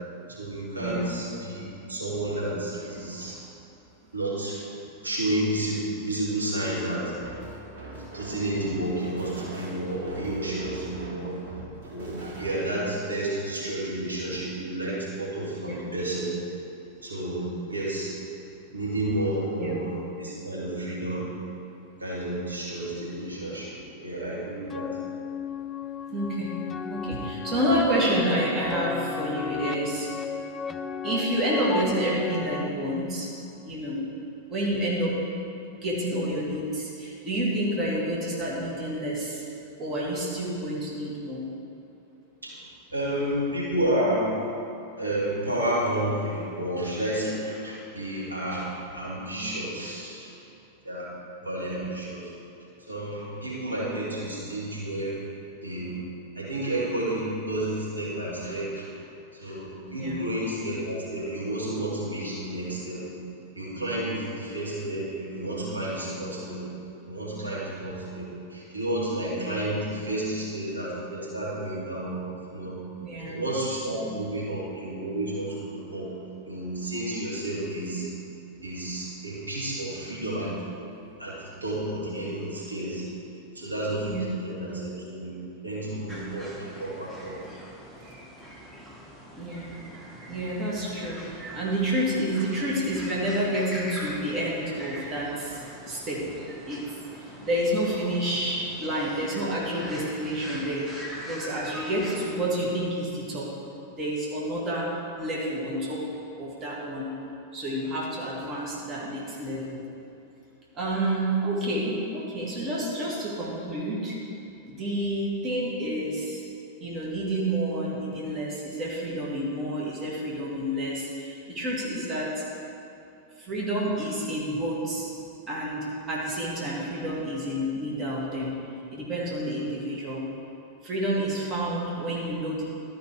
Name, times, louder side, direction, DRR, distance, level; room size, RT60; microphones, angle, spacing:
voice 1, 0.3-1.6 1.9-3.4 4.1-4.6 5.0-7.1 7.9-11.3 11.9-16.3 17.0-18.1 18.7-21.3 22.0-23.8 24.0-25.0 42.4-42.6 42.9-44.4 45.0-50.3 50.8-51.1 51.4-52.3 52.9-55.2 55.6-56.0 56.3-58.8 59.3-63.0 63.5-66.6 67.1-72.8 73.2-76.1 76.5-78.0 78.6-80.5 81.2-83.0 83.5-85.4 85.6-87.4, right 1 dB, 80° right, -7 dB, 2.3 m, -31 dB
sound 1, 7.2-12.8, right 2 dB, 55° right, 2.3 m, -42 dB
sound 2, 24.7-32.7, left 6 dB, 20° left, 0.4 m, -35 dB
voice 2, 26.1-26.5 26.9-30.1 31.0-33.3 33.6-34.0 34.5-35.2 35.8-39.4 39.8-41.4 60.0-60.2 73.0-73.4 74.1-74.2 84.0-84.4 89.4-89.7 90.3-91.2 91.5-95.6 95.9-96.2 96.7-96.8 97.4-103.5 104.0-104.9 105.2-106.0 106.4-107.1 107.5-109.8 110.8-114.2 114.6-116.4 116.8-122.3 123.5-125.1 125.5-128.5 128.9-130.2 130.8-132.7, right 1 dB, 30° right, -5 dB, 2.0 m, -29 dB
sound 3, 86.1-102.4, equal, 10° right, 1.3 m, -42 dB
12.5 x 5.3 x 4.6 m, 2.7 s
figure-of-eight pair, 90°, 0 cm